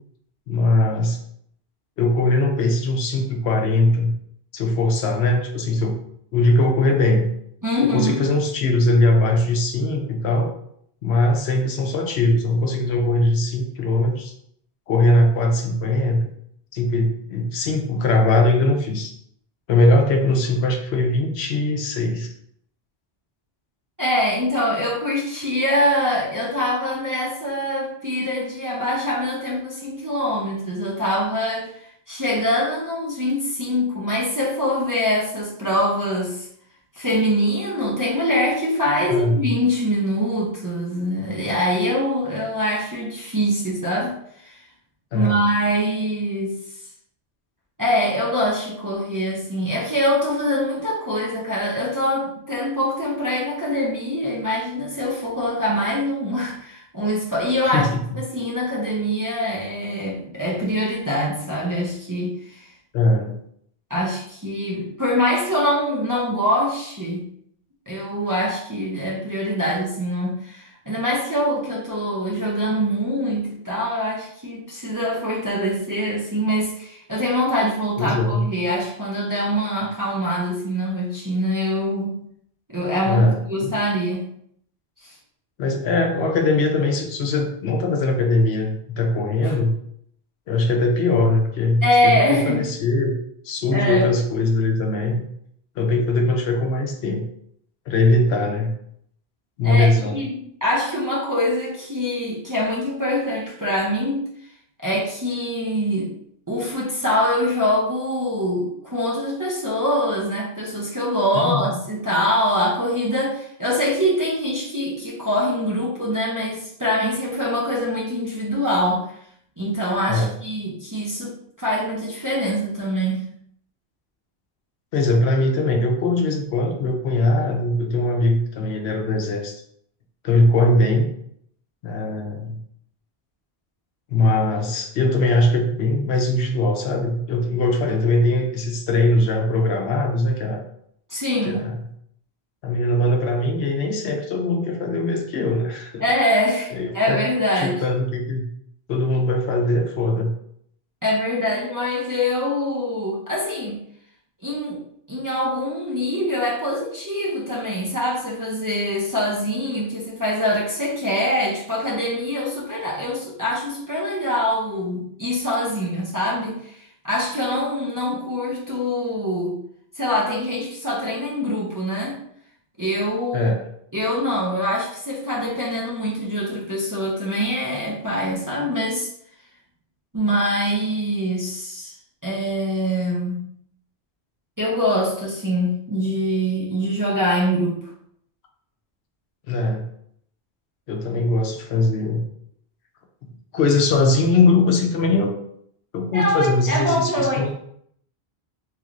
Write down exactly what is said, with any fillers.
Mas eu correr no pace de uns cinco e quarenta, se eu forçar, né? Tipo assim, se eu, no dia que eu vou correr bem. Eu consigo fazer Uhum. uns tiros ali abaixo de cinco e tal, mas sempre são só tiros. Eu não consigo fazer uma corrida de cinco quilômetros, correndo a quatro e cinquenta, cinco, e- cinco cravado eu ainda não fiz. Meu melhor tempo no cinco acho que foi vinte e seis. É, então, eu curtia, eu tava nessa pira de abaixar meu tempo nos cinco quilômetros. Eu tava chegando nos vinte e cinco, mas se você for ver essas provas feminino, tem mulher que faz em Ah, vinte minutos. E aí eu, eu acho difícil, sabe? é, Mas. É, eu gosto de correr, assim. É porque eu tô fazendo muita coisa, cara. Eu tô tendo pouco tempo pra ir na academia. Imagina se eu for colocar mais um, um esporte. E eu acho que, tipo assim, ir na academia é, é prioridade, sabe? Acho que, é, acho que, por mais que eu não, não goste, eu acho que é prioridade, assim. Não, ainda mais que eu, que eu tô jogando muito e tal, eu acho que precisa fortalecer, assim, mas eu tenho vontade de voltar pois a é, correr. Acho que quando eu der uma acalmada, assim, na rotina, eu, eu, é uma coisa que eu é. gostaria. Mas é, a academia também, se, se você não está fazendo academia e está correndo, eu acho que é até pior, né? Porque você tem que É, fortalecer, surge é, outras coisas ali também. Então tem que fazer quando tiver com mais tempo, para evitar, né? Uma é, lesão. e acho que uma coisa que, que é muito importante pra mim é que o futsal eu jogo com outras pessoas, né? Com pessoas que eu Uhum. gosto e tal. A corrida, eu sei que tem gente que, que corre em grupo, né? Mas pra mim sempre foi uma coisa muito individual. Então acho É. que, que isso faz muita diferença também. Pois é, para mim também. Eu corro de vez em quando, meu cunhado, eu tenho um amigo que também ele era do exército, então ele corre bem, mas eu também acho que é bem mais individual, sabe? Eu, igual eu te falei, eu também tenho esses treinos já programados, né, que a, que Sim, a, a menina manda para mim, e aí nem sempre todo mundo quer fazer o mesmo que eu, né? é, E aí eu é ficar verdade. chutando o que, que todo mundo vai fazer é foda. É verdade, mas eu, assim, em, em algum nível é positivo também, sabe? Você fazer sozinho, porque você faz a hora que você quer. Tipo, academia, eu super, eu su- acho super legal ir sozinha, sabe? Acho que eu não, não curto, sei lá, tem gente que só treina em grupo, né? Eu, É, eu não, eu acho que você ficar dependendo muito de outra pessoa também é paia, sabe? Mas. Mas é, eu gosto, assim, de, de jogar em grupo. né? Eu também gosto de fazer coisas sozinho, em grupo assim também eu, eu curto fazer os É bom exercícios pelo, físicos.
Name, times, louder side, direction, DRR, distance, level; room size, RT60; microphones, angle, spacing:
voice 1, 0.5-1.2 2.0-4.1 4.5-6.0 6.3-7.3 7.8-10.5 11.0-14.3 14.9-16.2 16.7-19.1 19.7-22.3 39.1-39.5 45.1-45.4 57.7-58.0 62.9-63.4 78.0-78.5 83.0-83.7 85.6-89.7 90.5-93.1 93.4-95.2 95.8-97.3 97.9-98.7 99.6-100.2 111.3-111.8 120.1-120.4 124.9-129.6 130.2-131.1 131.8-132.6 134.1-140.6 141.4-141.8 142.6-146.0 146.7-147.2 147.6-148.5 148.9-150.3 173.3-173.6 189.5-189.9 190.9-192.2 193.5-195.3 195.9-197.5, left 2 dB, 80° left, 3 dB, 0.9 m, -20 dB
voice 2, 7.6-8.3 24.0-31.7 32.1-36.5 37.0-44.6 45.1-46.6 47.8-57.9 58.1-62.7 63.9-67.2 67.9-82.2 82.7-84.2 85.0-85.1 89.4-89.5 91.8-92.6 93.7-94.1 99.6-104.3 104.8-106.1 106.5-119.2 119.6-123.2 141.1-141.6 146.0-147.8 151.0-153.8 154.4-154.8 155.1-169.6 170.0-172.2 172.8-173.5 173.9-179.1 180.1-181.9 182.2-183.4 184.6-187.8 196.1-197.5, equal, 25° right, -5 dB, 0.5 m, -24 dB
3.2 x 2.9 x 2.5 m, 0.69 s
omnidirectional pair, 1.1 m